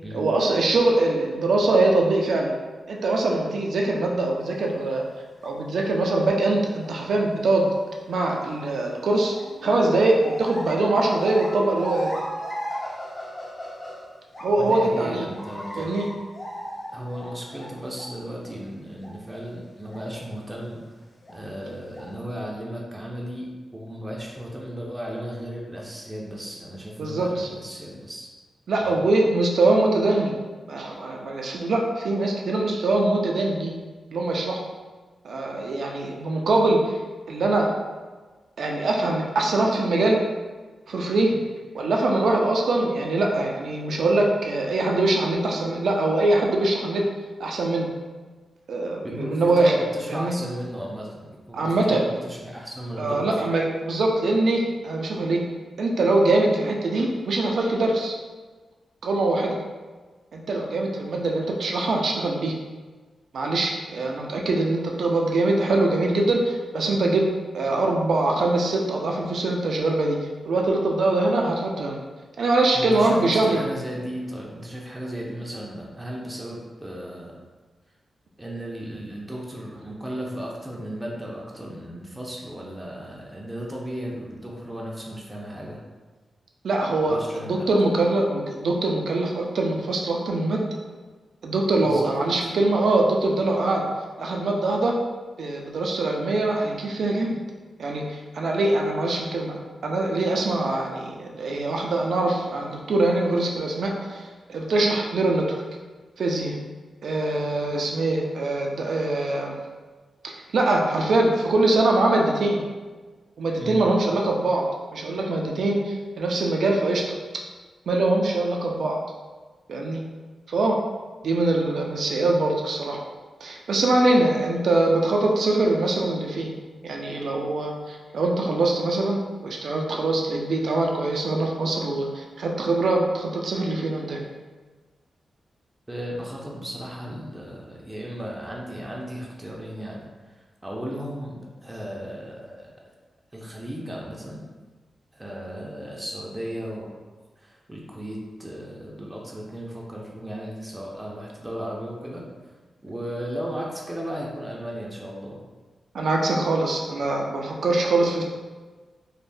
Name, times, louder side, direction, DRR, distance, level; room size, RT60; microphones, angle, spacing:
voice 1, 0.1-2.5 2.9-5.1 5.4-7.7 8.1-9.4 9.6-12.2 14.4-15.3 15.8-16.1 27.0-27.5 28.7-30.3 30.7-33.7 34.1-34.6 35.2-36.9 37.3-37.7 38.6-40.2 40.9-41.4 41.7-47.1 47.4-47.9 48.7-49.7 50.1-50.4 51.5-52.0 53.0-55.4 55.8-58.2 59.0-59.6 60.3-62.6 63.3-70.2 70.4-72.0 72.4-73.6 86.6-90.6 91.4-93.9 94.2-95.0 95.4-97.4 97.8-99.6 99.8-105.6 106.2-106.6 107.0-109.5 110.2-112.6 113.4-117.1 117.9-119.0 119.7-120.0 120.5-120.8 121.2-123.0 123.4-126.5 126.8-134.2 155.9-158.2, right 2 dB, 75° right, 0 dB, 0.3 m, -23 dB
sound 1, 4.6-4.7 5.4-5.6 6.1-6.2 6.8-6.9 7.6-7.7 8.5-8.6 9.3-14.5 14.8-18.1 18.4-18.5 19.0-19.1 19.9-20.0 21.2-21.3 21.9-22.0, equal, 30° left, 0.6 m, -36 dB
voice 2, 14.6-15.9 16.9-20.8 21.3-28.3 28.8-29.0 49.0-53.5 72.7-77.4 78.4-85.8 87.0-87.7 91.8-92.1 92.4-92.5 113.6-113.8 135.9-142.7 143.3-144.4 145.1-147.0 147.4-152.2 152.8-155.4, equal, 15° right, -3 dB, 0.5 m, -35 dB
3.3 x 2.1 x 2.6 m, 1.3 s
wide cardioid pair, 105°, 0 cm